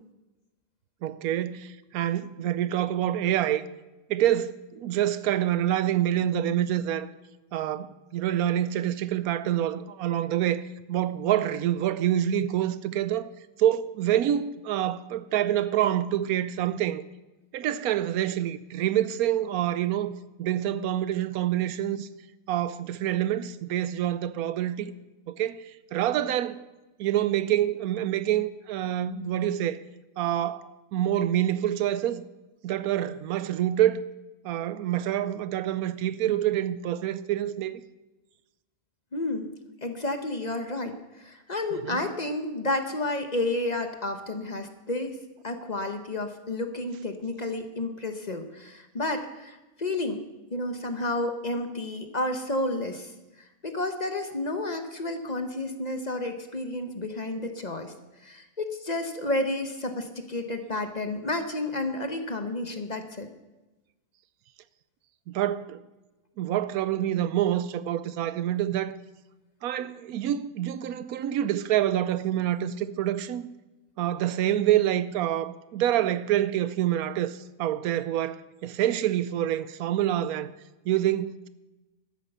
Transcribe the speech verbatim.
Okay, and when we talk about A I, it is just kind of analyzing millions of images and uh, you know learning statistical patterns all, along the way about what you what usually goes together. So when you uh, type in a prompt to create something, it is kind of essentially remixing or you know doing some permutation combinations of different elements based on the probability. Okay, rather than you know making um, making uh, what do you say uh, more meaningful choices that are much rooted, uh, much are, that are much deeply rooted in personal experience, maybe. Hmm, exactly, you're right. And I hmm think that's why A I art often has this a quality of looking technically impressive, but feeling, you know, somehow empty or soulless because there is no actual consciousness or experience behind the choice. It's just very sophisticated pattern matching and a recombination. That's it. But what troubles me the most about this argument is that uh, you you could, couldn't you describe a lot of human artistic production uh, the same way like uh, there are like plenty of human artists out there who are essentially following formulas and using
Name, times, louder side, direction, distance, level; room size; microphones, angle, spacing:
voice 1, 1.0-3.6 4.1-7.1 7.5-13.3 13.6-17.0 17.5-20.1 20.4-22.1 22.5-24.9 25.3-26.6 27.0-29.8 30.2-32.2 32.6-34.1 34.4-37.8 41.7-42.0 65.3-65.8 66.4-69.0 69.6-73.5 74.0-80.5 80.9-81.5, right 11 dB, 90° right, 1.1 m, -27 dB
voice 2, 39.1-39.5 39.8-45.2 45.4-50.2 50.5-63.3, left 2 dB, 30° left, 1.0 m, -31 dB
12.5 x 9.8 x 6.7 m
omnidirectional pair, 1.5 m